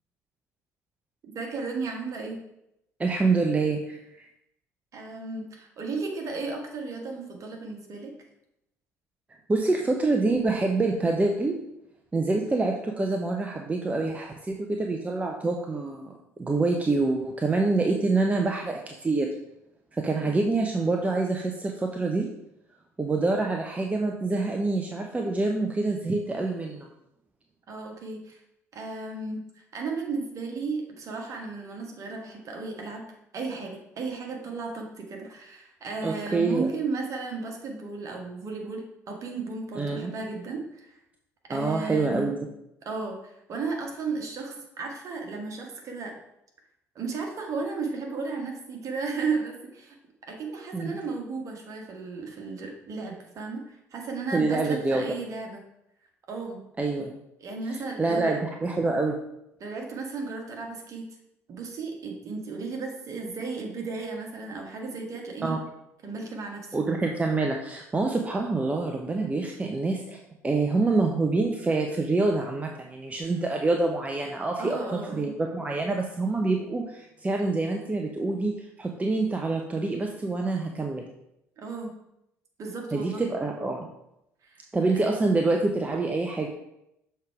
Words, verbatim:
ازيك يا دنيا عاملة ايه؟ الحمد لله. أم قوليلي كده ايه اكتر رياضة مفضلة بالنسبة لك؟ بُصّي الفترة دي باحب البادل، نزلت لعبته كذا مرّة حبيته أوي، حسيته كده بيطلّع طاقة جواكِ، وكمان لقيت إن أنا باحرق كتير، فكان عاجبني عشان برضه عايزة أخس الفترة دي، وبادوّر على حاجة ما تزهقنيش، عارفة الgym وكده زهقت أوي منه. اه اوكي. أم انا بالنسبة لي بصراحة انا من وانا صغيرة بحب قوي العب اي حاجة اي حاجة تطلع طاقتي كده. أم أوكي. ممكن مثلا باسكت بول او فولي بول او بينج بونج برضو إمم. بحبها جدا. آه، حلوة أوي أم دي. اه وانا اصلا الشخص عارفة لما شخص كده، مش عارفة هو انا مش بحب اقول عن نفسي كده بس اكني حاسه ان إمم. انا موهوبه شويه في ال... في اللعب، فاهمه؟ حاسه ان في انا اللعب بسلك في الرياضة. اي لعبه. اه أيوه. يعني مثلا لا، لو لأ، دي حاجة حلوة أوي. لو لعبت مثلا جربت العب سكيت. بصي انت قولي لي بس ازاي البدايه مثلا او حاجه زي كده تلاقيني آه. كملت مع نفسي. وتروحي مكمّلة. ما هو سبحان الله ربنا بيخلق الناس آآ هم موهوبين في في الرياضة عامةً، يعني مش لازم تبقى رياضة معيّنة، آه اه في أبطال في اه رياضات معيّنة، بس هم بيبقوا فعلًا زي ما أنتِ ما بتقولي حُطّيني أنت على الطريق بس وأنا هاكمّل، اه بالظبط فدي والله. بتبقى آه. طَب أنتِ أصلًا دلوقتي بتلعبي أي حاجة؟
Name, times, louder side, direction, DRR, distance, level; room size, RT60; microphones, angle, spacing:
voice 1, 1.2-2.4 4.9-8.1 20.2-20.4 27.7-28.4 28.7-33.1 33.3-41.0 41.5-42.3 42.8-46.1 46.9-50.0 50.3-55.6 56.3-56.6 57.4-58.4 59.6-61.1 61.5-65.6 66.0-66.8 74.6-75.3 81.6-81.9 82.6-83.2 84.4-84.6, right 4 dB, 40° right, 1 dB, 1.5 m, -34 dB
voice 2, 3.0-4.3 9.5-11.5 12.1-16.1 16.4-19.3 19.9-22.3 23.0-26.9 36.0-36.7 39.8-40.1 41.5-42.3 50.7-51.0 54.3-55.0 56.8-57.2 57.7-59.2 65.4-65.6 66.7-81.0 82.9-83.9 84.7-86.5, right 3 dB, 15° right, 2 dB, 0.7 m, -26 dB
6.6 x 3.5 x 4.7 m, 0.83 s
figure-of-eight pair, 55°, 8 cm